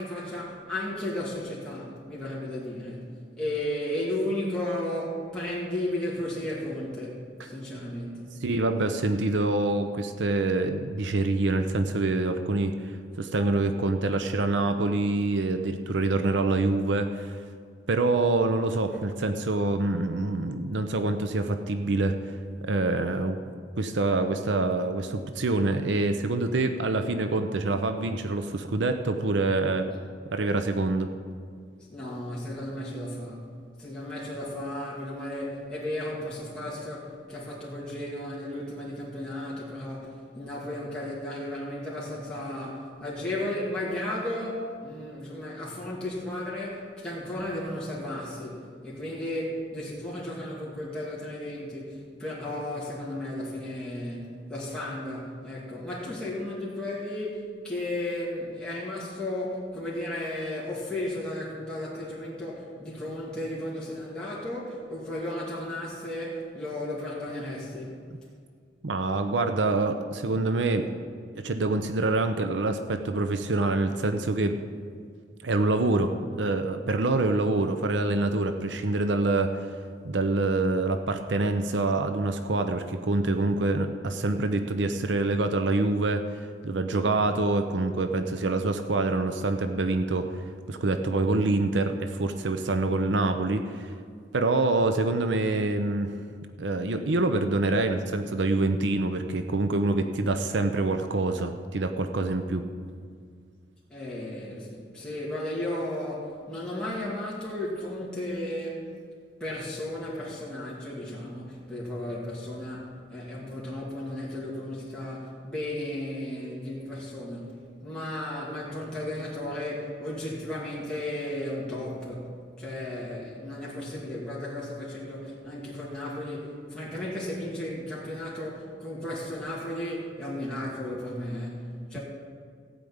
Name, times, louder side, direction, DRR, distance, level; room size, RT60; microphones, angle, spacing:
voice 1, 0.0-8.3 31.9-33.5 33.8-68.0 103.9-108.9 109.4-117.5 117.8-132.0, left 1 dB, 5° left, -8 dB, 2.3 m, -34 dB
voice 2, 8.4-17.4 17.9-22.2 22.6-23.4 23.8-29.9 30.3-31.1 68.8-70.9 71.4-74.6 75.4-79.8 80.0-93.9 94.3-96.1 96.6-102.7, right 2 dB, 85° right, 7 dB, 0.7 m, -26 dB
15.5 x 5.2 x 8.7 m, 2.1 s
head